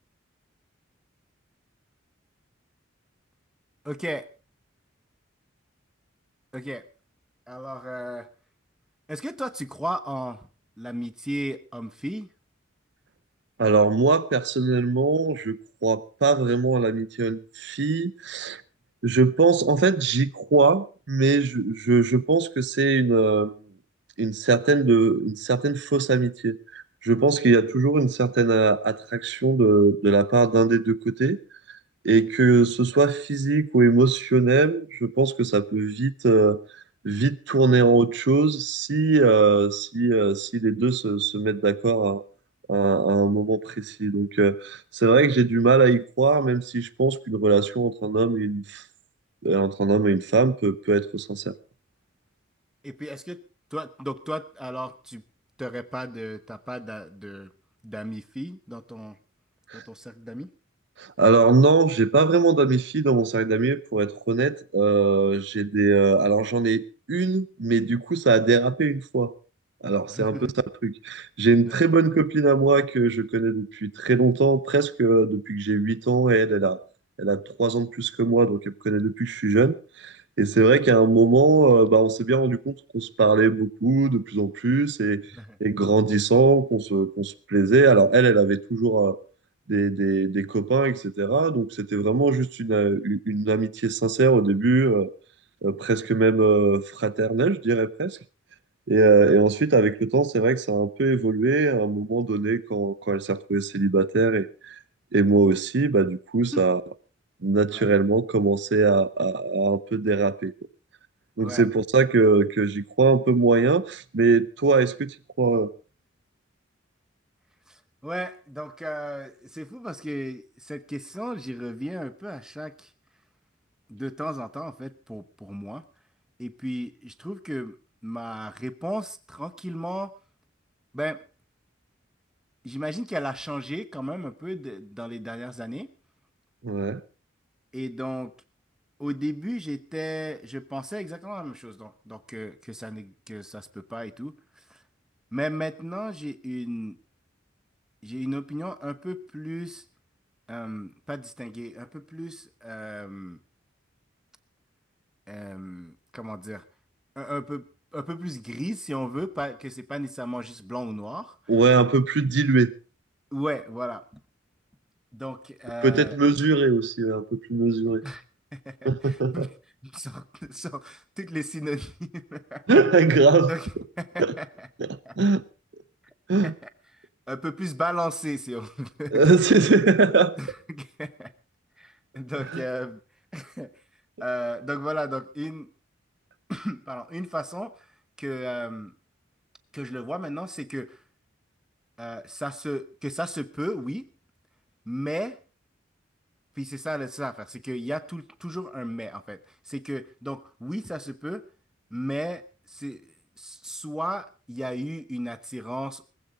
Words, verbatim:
OK, OK. Alors, euh, est-ce que toi, tu crois en l'amitié homme-fille? Alors moi, personnellement, je crois pas vraiment à l'amitié homme-fille. Je pense, en fait, j'y crois, mais je, je, je pense que c'est une, euh, une certaine de, une certaine fausse amitié. Je pense qu'il y a toujours une certaine euh, attraction de, de la part d'un des deux côtés, et que ce soit physique ou émotionnel, je pense que ça peut vite, euh, vite tourner en autre chose si, euh, si, euh, si les deux se, se mettent d'accord à, à- à un moment précis. Donc, euh, c'est vrai que j'ai du mal à y croire, même si je pense qu'une relation entre un homme et une, f- entre un homme et une femme peut, peut être sincère. Et puis, est-ce que toi, donc toi, alors, tu t'aurais pas de, t'as pas d'a- de, d'amis filles dans ton, dans ton cercle d'amis? Alors non, j'ai pas vraiment d'amis filles dans mon cercle d'amis, pour être honnête. Euh, j'ai des, euh, alors j'en ai une, mais du coup ça a dérapé une fois. Alors c'est un peu ça le truc. J'ai une très bonne copine à moi que je connais depuis très longtemps, presque euh, depuis que j'ai huit ans, et elle, elle a, elle a trois ans de plus que moi, donc elle me connaît depuis que je suis jeune. Et c'est vrai qu'à un moment, euh, bah, on s'est bien rendu compte qu'on se parlait beaucoup, de plus en plus, et, et grandissant, qu'on se, qu'on se plaisait. Alors elle, elle avait toujours euh, des, des, des copains, et cetera. Donc c'était vraiment juste une, euh, une, une amitié sincère au début, euh, euh, presque même euh, fraternelle, je dirais presque. Et, euh, et ensuite, avec le temps, c'est vrai que ça a un peu évolué. À un moment donné, quand, quand elle s'est retrouvée célibataire et, et moi aussi, bah, du coup, ça a Ouais, naturellement commencé à, à, à un peu déraper, quoi. Donc c'est ouais. pour ça que, que j'y crois un peu moyen. Mais toi, est-ce que tu crois? Ouais, donc euh, c'est fou parce que cette question, j'y reviens un peu à chaque, de temps en temps, en fait, pour, pour moi. Et puis, je trouve que ma réponse, tranquillement, ben, j'imagine qu'elle a changé quand même un peu de- dans les dernières années. Ouais, Et donc, au début, j'étais, je pensais exactement la même chose, donc, donc que, que ça n'est- que ça se peut pas et tout. Mais maintenant, j'ai une, j'ai une opinion un peu plus, euh, pas distinguée, un peu plus, euh, euh, comment dire, un, un peu, un peu plus grise, si on veut, pas, que c'est pas nécessairement juste blanc ou noir. ouais, un peu plus dilué. Ouais, voilà. Donc, Peut-être euh, mesuré aussi, ouais, un peu plus mesuré. sur, sur toutes les synonymes. Grave. Donc, un peu plus balancé, si on veut. Euh, c'est- c'est- Donc, euh, euh, donc voilà, donc une, pardon, une façon que, euh, que je le vois maintenant, c'est que, euh, ça se, que ça se peut, oui, mais, puis c'est ça, c'est ça l'affaire, c'est qu'il y a tout- toujours un mais, en fait. C'est que, donc, oui, ça se peut, mais c'est soit il y a eu une attirance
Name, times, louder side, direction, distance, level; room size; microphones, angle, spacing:
voice 1, 3.8-4.3 6.5-6.8 7.5-8.3 9.1-10.5 10.8-12.3 52.8-53.4 53.7-55.2 55.6-57.5 57.8-59.2 59.7-60.5 70.1-70.5 71.7-71.8 85.3-85.6 106.5-106.6 107.7-107.8 111.4-111.7 117.7-122.9 123.9-125.8 126.4-127.7 128.0-130.1 130.9-131.2 132.6-135.9 137.7-138.3 139.0-144.3 144.7-144.8 145.3-147.0 148.0-149.8 150.5-153.4 155.3-156.6 157.2-157.7 157.9-161.4 163.3-164.0 165.1-166.2 168.0-168.2 168.5-169.5 169.8-172.6 173.5-174.7 175.0-175.1 176.4-176.5 177.3-179.5 180.4-181.3 181.8-183.0 183.3-183.7 184.2-185.7 186.5-187.8 188.2-188.9 189.7-191.0 192.0-194.1 194.9-195.4 196.6-199.4 199.7-201.4 201.9-202.4 202.7-203.0 203.4-206.1, equal, 5° right, 0.9 m, -34 dB
voice 2, 13.6-18.6 19.0-23.5 24.2-31.4 32.0-36.6 37.0-42.2 42.7-48.8 49.4-51.5 59.7-59.8 61.0-66.8 67.1-69.3 69.8-70.4 70.8-76.8 77.2-79.8 80.0-85.2 85.6-89.2 89.7-95.1 95.6-98.2 98.9-104.7 105.1-106.8 107.4-110.5 111.4-115.7 136.6-137.0 161.5-162.7 165.8-168.0 168.8-169.5 172.7-173.5 174.2-174.3 174.9-175.4 176.3-176.5 179.1-180.4 182.5-182.6, right 3 dB, 60° right, 0.7 m, -21 dB
19.5 x 15.0 x 3.9 m
head